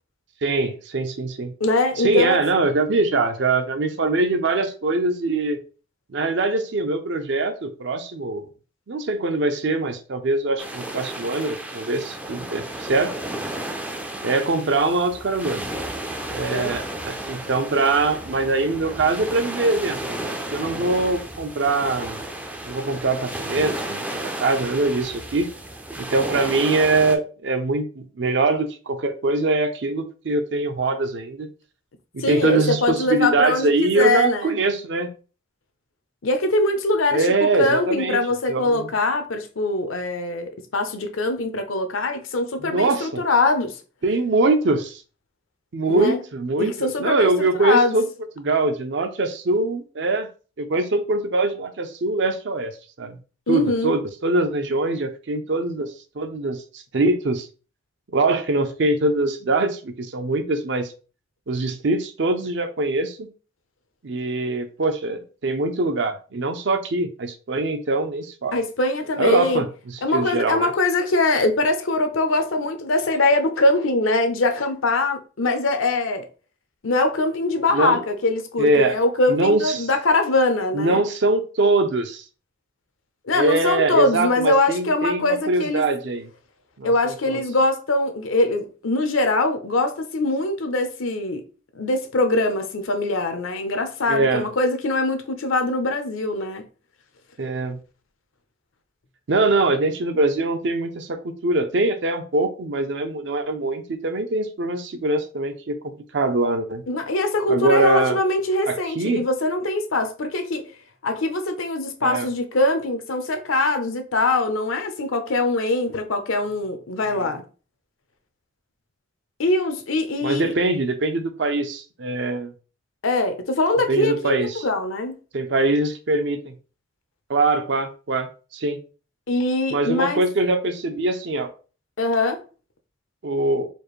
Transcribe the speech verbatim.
Sim, sim, sim, sim. Né? Sim, Então, é, não, eu já vi já, já, já me informei de várias coisas e, na realidade, assim, o meu projeto próximo, não sei quando vai ser, mas talvez, eu acho que no próximo ano, talvez, se tudo der certo, é comprar uma autocaravana. É, então, para, mas aí no meu caso é para viver dentro, né? Eu não vou comprar, não vou comprar apartamento, não vou comprar casa, nada disso aqui. Então, para mim é, é muito melhor do que qualquer coisa é aquilo, porque eu tenho rodas ainda e tem sim, aí todas você as pode levar para possibilidades onde aí e eu quiser, já né? conheço, né? E aqui tem muitos lugares, tipo É, camping, para exatamente. você Então, colocar, para tipo, é, espaço de camping para colocar, e que são super bem nossa, estruturados, tem muitos. né? Muito, E que são muito. super Não, bem eu, eu conheço todo estruturados. Portugal, de norte a sul, é. Eu conheço todo Portugal de norte a sul, leste a oeste, sabe? Tudo, Uhum. todas, todas as regiões, já fiquei em todas as, todos os distritos. Lógico que não fiquei em todas as cidades, porque são muitas, mas os distritos todos eu já conheço. E, poxa, tem muito lugar. E não só aqui, a Espanha, então, nem se A fala. Espanha A também. Europa, no É uma sentido coisa, é geral, uma né? coisa que é, parece que o europeu gosta muito dessa ideia do camping, né? De acampar, mas é, é- não é o camping de Não, barraca que eles curtem, é é, o camping não, do- da s- caravana, não né? são todos. Não, não são É, todos, exato, mas eu mas acho que é tem, uma tem uma coisa que eles, curiosidade aí. Não eu acho são que eles todos. gostam, eh, no geral, gosta-se muito desse desse programa assim familiar, né? É engraçado, que é uma É, coisa que não é muito cultivado no Brasil, né? é. Não, não, a gente no Brasil não tem muito essa cultura. Tem até um pouco, mas não é, mu- não é muito. E também tem os problemas de segurança também, que é complicado lá, né? Na- E essa cultura é Agora, relativamente recente e aqui, você não tem espaço. Porque aqui, aqui você tem os espaços é, de camping que são cercados e tal. Não é assim, qualquer um entra, qualquer um vai lá. E os e, mas e- depende, depende do país. É, é, eu tô falando daqui, depende do aqui em país. Portugal, né? Tem países que permitem. Claro, claro, claro, sim. E Mas uma coisa mas que eu já percebi, assim, ó, aham, o,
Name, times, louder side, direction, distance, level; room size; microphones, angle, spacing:
voice 1, 0.4-1.5 2.0-5.6 6.1-8.4 8.9-13.2 14.2-15.7 16.3-22.2 22.6-25.5 26.0-31.5 32.1-35.1 37.1-38.2 38.5-38.9 42.6-43.2 44.0-45.0 45.7-48.1 48.4-50.3 50.6-52.7 53.0-53.2 53.5-57.5 58.1-60.9 61.5-63.3 64.0-68.6 69.2-70.7 77.7-78.0 78.6-79.0 79.3-79.9 80.7-82.2 83.3-86.3 86.8-87.4 94.1-94.5 97.4-97.8 99.3-106.8 107.5-108.2 108.7-109.2 112.0-112.3 117.0-117.3 120.2-122.5 123.9-124.6 125.3-126.6 127.3-128.8 129.7-131.5 133.2-133.7, right 2 dB, 60° right, 0.6 m, -23 dB
voice 2, 1.6-2.4 16.5-16.8 32.2-34.6 36.2-43.8 45.9-46.2 46.6-48.0 53.5-54.0 68.5-69.6 70.0-76.2 76.8-81.0 83.3-85.9 86.8-91.4 91.7-96.6 106.9-110.6 111.0-117.4 119.4-120.5 123.0-125.1 129.3-130.2 132.0-132.4, left 2 dB, 85° left, 0.7 m, -22 dB
sound 1, 10.6-27.2, right 1 dB, 5° right, 0.3 m, -33 dB
4.4 x 2.5 x 3.1 m
head